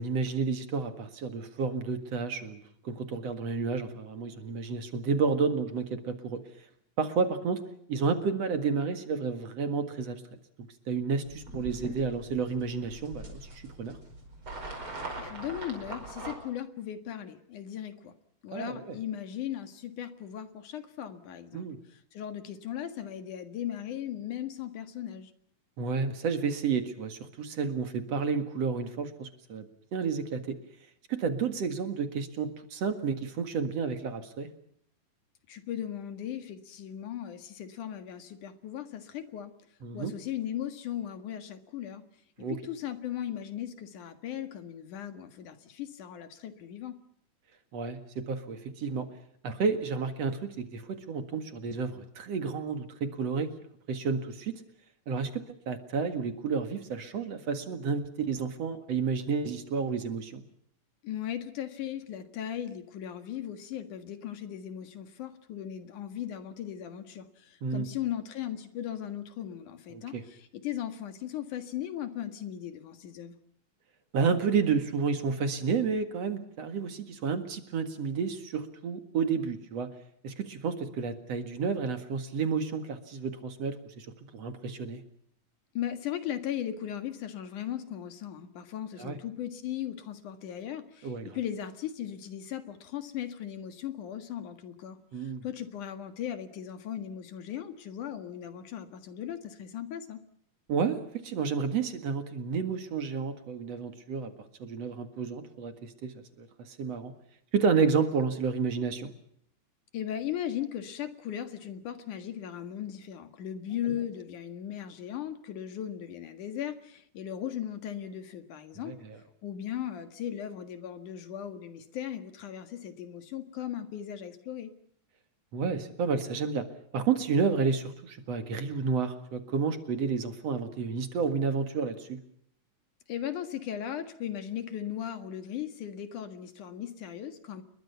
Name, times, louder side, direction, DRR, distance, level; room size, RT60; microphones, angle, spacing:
voice 1, 0.0-6.4 7.0-7.6 7.9-10.2 10.9-14.0 18.5-19.0 21.5-21.8 25.8-29.7 29.9-30.6 31.1-34.5 39.8-40.1 42.4-42.6 47.7-49.1 49.4-53.5 53.9-54.6 55.1-60.4 67.6-67.9 69.9-70.2 74.1-79.9 80.2-84.1 84.3-85.0 89.0-89.2 91.0-91.4 95.1-95.4 100.7-104.3 104.6-107.1 107.5-109.1 113.9-114.0 118.8-119.2 125.5-126.7 126.9-132.2, right 5 dB, 55° right, 8 dB, 2.8 m, -31 dB
sound 1, 11.2-16.4, right 2 dB, 40° right, 5.9 m, -42 dB
voice 2, 14.9-18.1 18.4-25.3 35.5-39.5 39.9-42.0 42.5-47.0 61.0-73.4 85.7-100.2 109.9-118.9 119.4-124.7 133.1-137.6, left 10 dB, 75° left, 8 dB, 3.3 m, -37 dB
29.0 x 22.5 x 5.8 m, 0.67 s
omnidirectional pair, 3.6 m